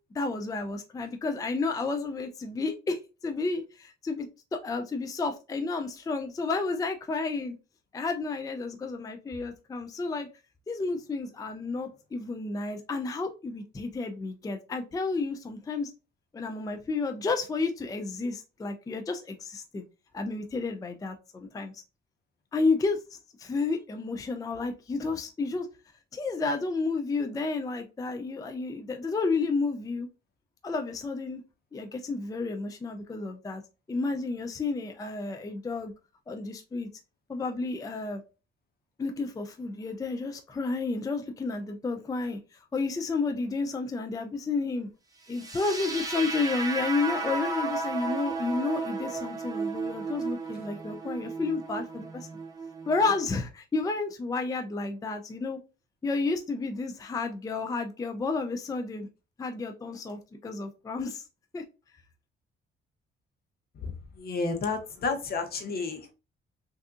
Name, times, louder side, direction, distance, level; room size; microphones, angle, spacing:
voice 1, 0.1-7.5 7.9-10.3 10.7-15.9 16.3-19.8 20.1-21.8 22.5-25.7 26.1-30.1 30.6-31.4 31.7-33.6 33.9-35.9 36.3-36.9 37.3-38.2 39.0-44.9 45.3-52.3 52.9-55.6 56.0-59.1 59.4-61.3 61.5-61.6, left 3 dB, 20° left, 0.4 m, -31 dB
sound 1, 45.3-53.3, right 4 dB, 20° right, 0.9 m, -34 dB
voice 2, 64.2-66.1, left 4 dB, 50° left, 0.8 m, -31 dB
3.4 x 2.7 x 2.4 m
cardioid pair, 90°, 20 cm